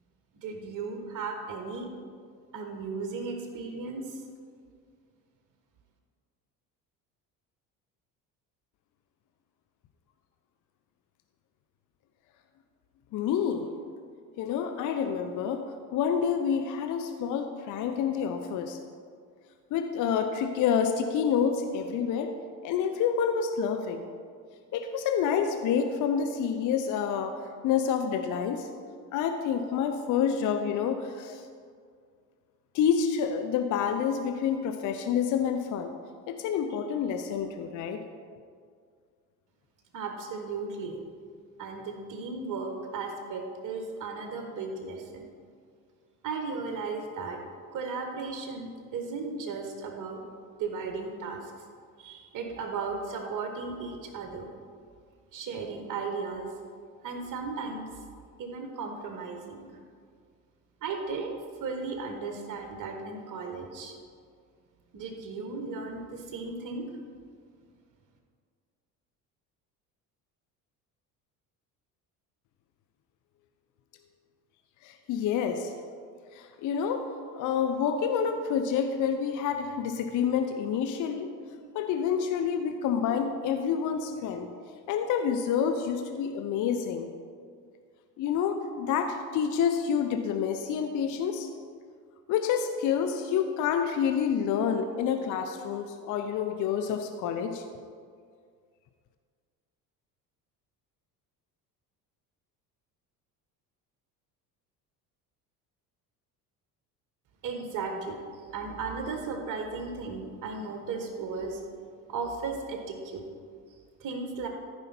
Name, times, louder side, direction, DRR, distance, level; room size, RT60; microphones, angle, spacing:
voice 1, 0.3-1.9 2.5-4.2 39.9-41.0 41.6-45.2 46.2-47.4 47.7-50.2 50.6-51.5 52.0-54.5 55.3-56.5 57.0-57.8 58.4-59.7 60.8-61.3 61.6-63.9 64.9-66.9 107.4-111.6 112.1-113.2 114.0-114.5, right 4 dB, 40° right, 3 dB, 1.4 m, -35 dB
voice 2, 13.1-13.7 14.4-15.6 15.9-18.8 19.7-22.3 22.6-24.0 24.7-27.3 27.6-28.7 29.1-31.4 32.7-35.9 36.3-38.0 74.8-75.7 76.3-81.3 81.7-84.5 84.9-87.1 88.2-91.5 92.3-97.6, left 7 dB, 40° left, 6 dB, 0.7 m, -28 dB
14.5 x 4.9 x 4.3 m, 2.1 s
figure-of-eight pair, 60°, 49 cm